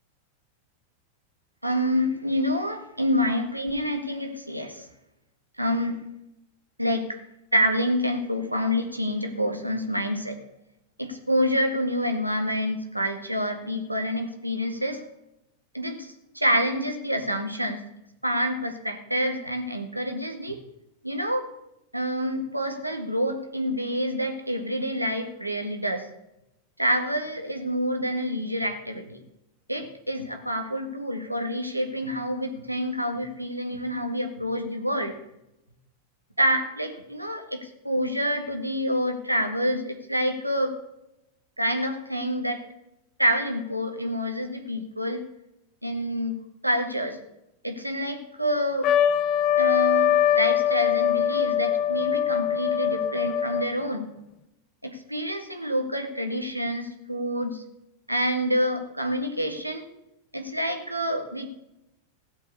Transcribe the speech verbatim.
Um, you know, in my opinion, I think it's yes. Um, like traveling can profoundly change a person's mindset. Exposure to new environments, culture, people, and experiences, it challenges the assumptions, expand perspectives, and encourages the, you know, um, personal growth in ways that everyday life rarely does. Travel is more than a leisure activity. It is a powerful tool for reshaping how we think, how we feel, and even how we approach the world. That, like, you know, exposure to the or travels, it's like a kind of thing that travel impo- immerses the people in cultures. It's in like uh, um, lifestyles and beliefs that may be completely different from their own. Experiencing local traditions, foods, and uh, communication, it's like uh, we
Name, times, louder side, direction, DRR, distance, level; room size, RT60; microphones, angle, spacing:
voice 1, 1.6-4.9 5.6-6.0 6.8-7.2 7.5-10.4 11.0-15.0 15.7-17.8 18.2-20.6 21.0-21.5 21.9-26.1 26.8-29.2 29.7-35.1 36.4-40.7 41.6-42.6 43.2-45.2 45.8-46.4 46.6-47.2 47.6-48.9 49.6-54.0 54.8-57.6 58.1-59.9 60.3-61.5, equal, 90° right, 5 dB, 1.8 m, -27 dB
Trumpet, 48.8-53.8, left 10 dB, 40° left, 0.7 m, -23 dB
16.0 x 7.3 x 6.9 m, 0.86 s
figure-of-eight pair, 90°, 0 cm